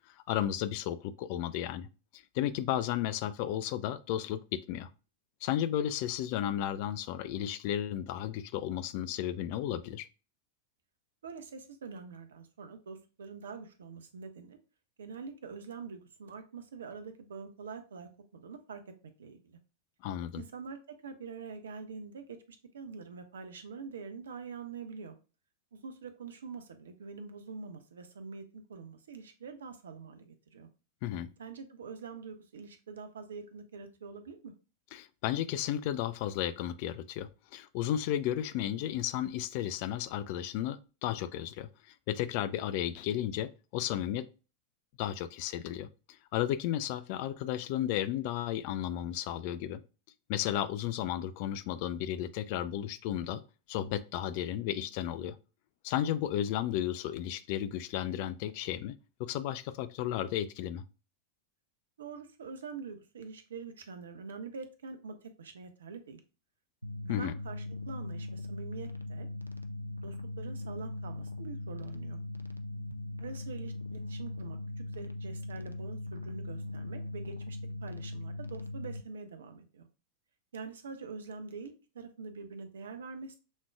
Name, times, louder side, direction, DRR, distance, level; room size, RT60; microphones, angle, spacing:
voice 1, 0.1-1.9 2.3-4.9 5.4-10.1 20.0-20.4 31.0-31.3 34.9-41.7 42.1-44.3 45.0-45.9 46.3-49.8 50.3-53.4 53.7-55.4 55.8-60.8 67.1-67.3, left 11 dB, 45° left, 12 dB, 0.4 m, -33 dB
voice 2, 11.2-14.6 15.0-18.8 19.2-19.6 20.3-25.2 25.7-30.7 31.4-34.5 62.0-66.2 67.0-69.3 70.0-72.2 73.2-74.6 74.9-79.9 80.5-83.4, right 5 dB, 65° right, 8 dB, 0.7 m, -45 dB
sound 1, 66.8-79.0, left 2 dB, 85° right, 0.4 m, -40 dB
6.2 x 3.7 x 2.3 m, 0.33 s
figure-of-eight pair, 90°, 0 cm